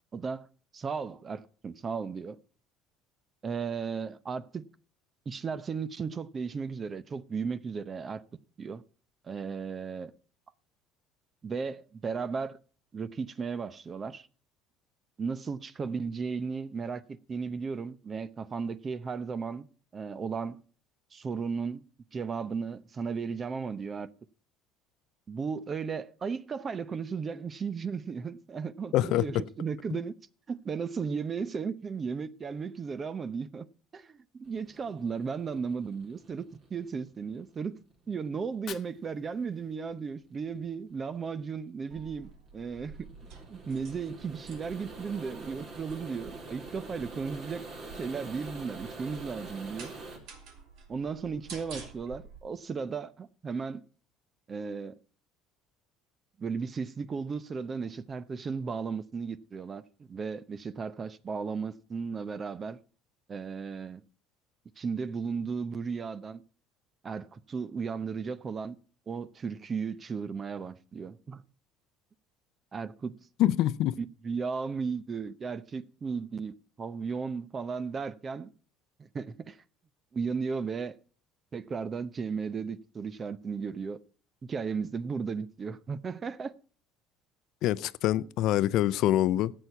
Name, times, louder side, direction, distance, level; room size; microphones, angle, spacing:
voice 1, 0.1-0.5 0.7-2.4 3.4-4.7 5.3-8.2 8.6-8.8 9.2-10.1 11.4-12.6 12.9-14.3 15.2-19.7 19.9-20.6 21.1-21.8 22.1-24.1 25.3-30.1 30.5-33.7 33.9-37.8 38.1-43.1 43.5-47.7 47.9-49.9 50.9-53.8 54.5-54.9 56.4-62.8 63.3-64.0 64.8-66.4 67.0-68.8 69.1-71.4 72.7-73.2 74.0-76.5 76.8-78.5 79.0-79.6 80.1-81.0 81.5-84.0 84.4-86.5, right 5 dB, 30° right, 0.7 m, -35 dB
voice 2, 28.9-29.3 29.9-30.0 73.4-73.9 87.6-89.5, left 13 dB, 65° left, 0.6 m, -25 dB
sound 1, 34.4-50.2, right 2 dB, 50° right, 4.0 m, -46 dB
Fire, 38.4-40.4, left 9 dB, 45° left, 1.0 m, -49 dB
sound 2, 41.9-52.4, right 4 dB, 65° right, 2.9 m, -50 dB
13.0 x 8.3 x 5.8 m
cardioid pair, 115°, 0 cm